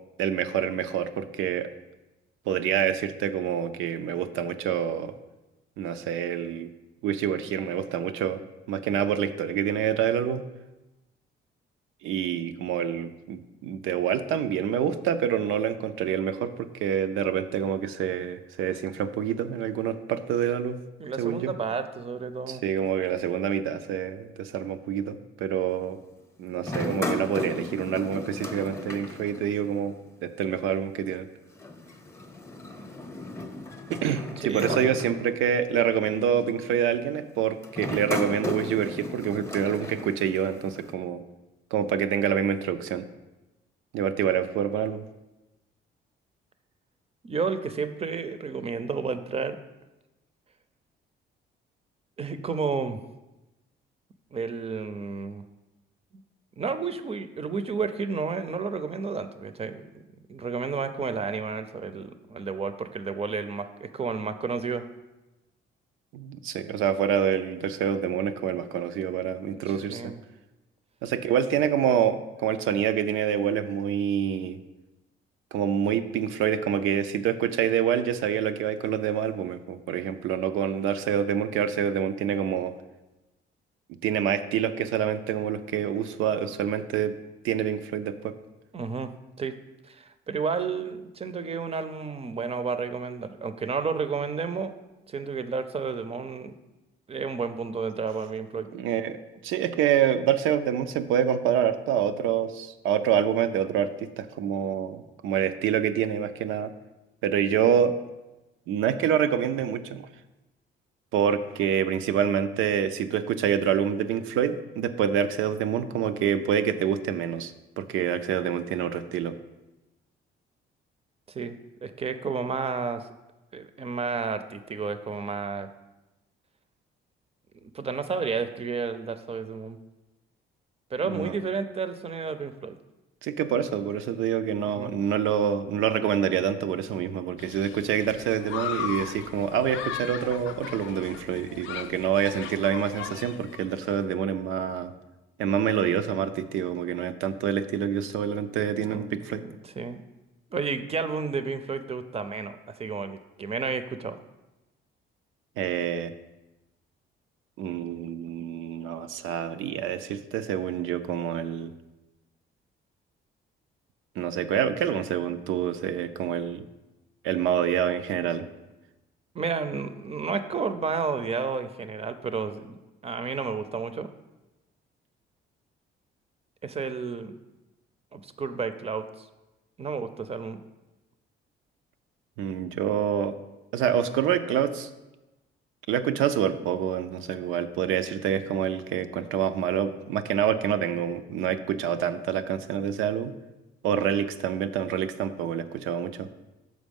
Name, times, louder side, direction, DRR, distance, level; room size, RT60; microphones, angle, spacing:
voice 1, 0.2-1.7 2.5-5.1 5.8-6.7 7.0-8.4 8.7-10.4 12.0-20.8 21.2-21.5 22.5-26.0 26.4-30.0 30.2-31.3 33.9-41.2 41.7-43.1 43.9-45.0 66.1-70.1 71.0-74.6 75.5-82.7 84.0-87.2 87.4-88.3 98.7-106.7 107.2-107.9 108.7-110.1 111.1-119.3 131.0-131.3 133.2-144.9 145.4-149.4 155.6-156.1 157.6-161.7 164.2-166.6 167.2-168.5 182.4-183.3 183.7-184.9 185.9-193.3 193.8-196.3, right 9 dB, 90° right, 11 dB, 0.5 m, -27 dB
voice 2, 21.0-22.6 34.4-34.8 47.2-49.6 52.2-53.0 54.3-55.4 56.6-59.8 60.3-64.8 69.5-70.2 88.7-89.1 89.4-89.6 89.9-94.7 95.1-96.5 97.1-98.7 121.3-121.6 121.8-123.1 123.5-125.7 127.6-129.8 130.9-132.8 134.8-134.9 148.8-149.1 149.4-150.1 150.5-154.2 169.3-174.1 176.6-177.3 178.1-179.3 179.8-180.6, right 5 dB, 30° right, 11 dB, 0.5 m, -31 dB
sound 1, 26.6-30.0 30.3-30.4 31.5-35.7 36.4-36.7 37.6-40.9, left 2 dB, 15° left, 0.7 m, -35 dB
Human group actions, 137.4-144.0, left 10 dB, 75° left, 0.4 m, -37 dB
6.3 x 4.5 x 5.2 m, 1.0 s
cardioid pair, 90°, 20 cm